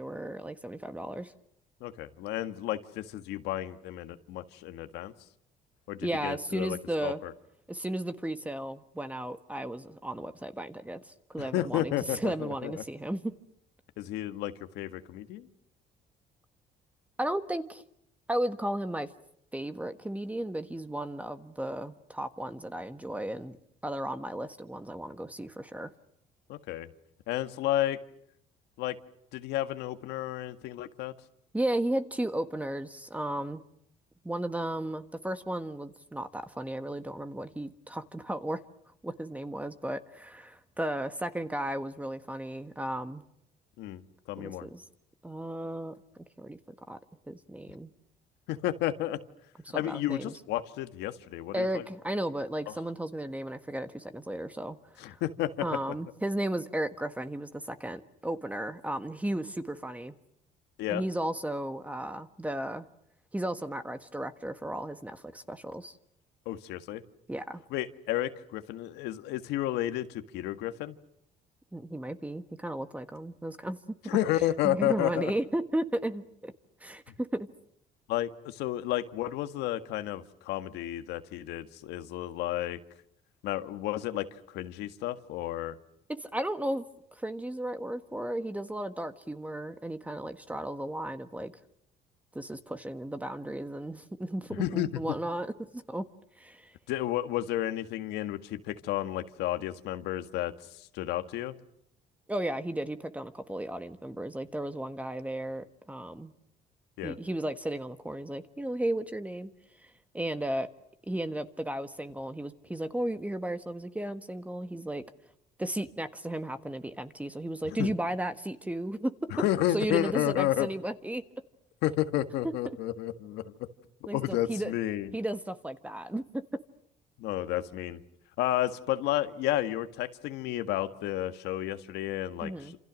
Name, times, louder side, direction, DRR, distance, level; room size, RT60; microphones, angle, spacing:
voice 1, 0.0-1.3 6.0-7.2 7.7-13.3 17.2-17.8 18.3-19.1 19.5-23.6 23.8-25.9 31.5-33.6 34.2-38.6 39.0-43.2 44.4-44.8 45.2-45.9 46.4-46.6 46.9-47.0 47.3-47.9 49.6-50.4 51.5-55.2 55.6-60.1 60.9-62.9 63.3-66.0 67.3-67.6 71.7-73.8 74.6-76.5 76.8-77.5 86.2-86.8 87.1-91.5 92.3-96.1 96.4-96.7 102.3-106.3 107.0-109.5 109.8-110.7 111.0-115.0 115.6-119.1 119.7-121.2 122.6-122.8 124.1-124.7 125.1-126.2 132.4-132.7, right 1 dB, 10° right, 10 dB, 1.5 m, -34 dB
voice 2, 1.8-5.1 5.9-7.3 11.4-12.7 14.0-15.5 26.5-26.9 27.3-28.0 28.8-29.0 29.3-31.1 43.8-44.0 44.3-44.7 48.5-49.2 49.7-51.8 55.0-55.7 60.8-61.0 66.5-67.0 67.7-71.0 74.1-75.3 78.1-82.8 83.4-85.8 94.5-94.9 96.9-101.6 107.0-107.2 117.8-117.9 119.3-120.7 121.8-123.5 124.1-125.2 127.2-128.0 128.4-132.7, left 13 dB, 90° left, 9 dB, 1.8 m, -32 dB
28.5 x 27.5 x 6.4 m, 0.73 s
cardioid pair, 110°, 17 cm